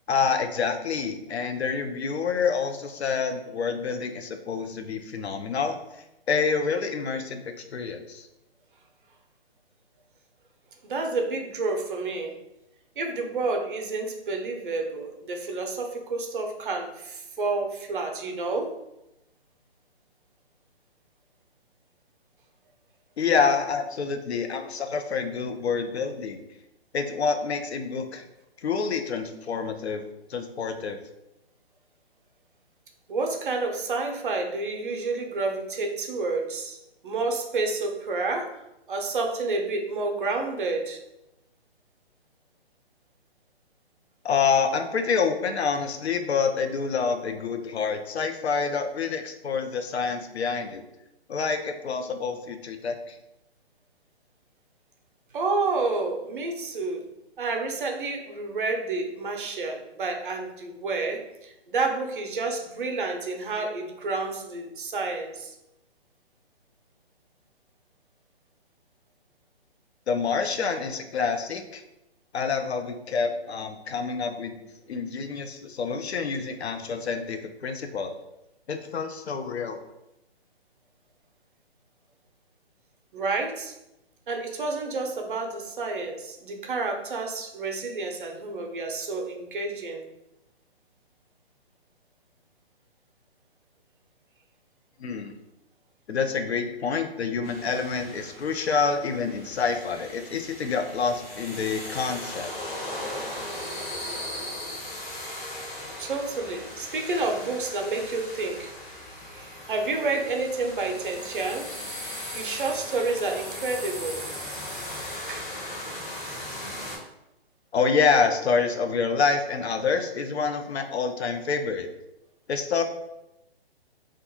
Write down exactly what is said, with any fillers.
Uh, exactly. And the reviewer also said world building is supposed to be phenomenal, a really immersive experience. That's a big draw for me. If the world isn't believable, the philosophical stuff can fall flat, you know? Yeah, absolutely. I'm a sucker for good world building. It's what makes a book truly transformative, transportive. What kind of sci fi do you usually gravitate towards? More space opera or something a bit more grounded? Uh, I'm pretty open, honestly, but I do love a good hard sci-fi that really explores the science behind it, like a plausible future tech. Oh, me too. I recently reread The Martian by Andy Weir. That book is just brilliant in how it grounds the science. The Martian is a classic. I love how we kept um, coming up with ingenious solutions using actual scientific principle. It felt so real. Right? And it wasn't just about the science, the characters, resilience, and humor were so engaging. Hmm. That's a great point. The human element is crucial even in sci-fi. It's easy to get lost in the concept. Totally. Speaking of books that make you think, have you read anything by Tian? His short stories are incredible. Oh yeah, Stories of Your Life and Others is one of my all-time favorite. The stuff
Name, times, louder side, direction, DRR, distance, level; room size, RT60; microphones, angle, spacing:
voice 1, 0.1-5.8 6.3-8.3 23.2-26.4 26.9-28.2 28.6-30.0 30.3-31.0 44.2-50.8 51.3-53.2 70.1-71.8 72.3-74.5 74.9-78.1 78.7-79.8 95.0-95.3 96.1-102.5 117.7-121.9 122.5-122.8, left 5 dB, 80° left, 7 dB, 0.5 m, -27 dB
voice 2, 10.8-12.3 13.0-18.7 33.1-36.8 37.0-38.6 38.9-41.0 55.3-57.0 57.4-65.5 83.1-83.7 84.3-90.0 106.0-108.7 109.3-111.8 112.3-114.3 115.3-115.5, right 3 dB, 55° right, 3 dB, 0.5 m, -29 dB
sound 1, 97.4-117.0, left 1 dB, 50° left, 1.2 m, -38 dB
2.4 x 2.2 x 2.8 m, 0.88 s
figure-of-eight pair, 135°, 32 cm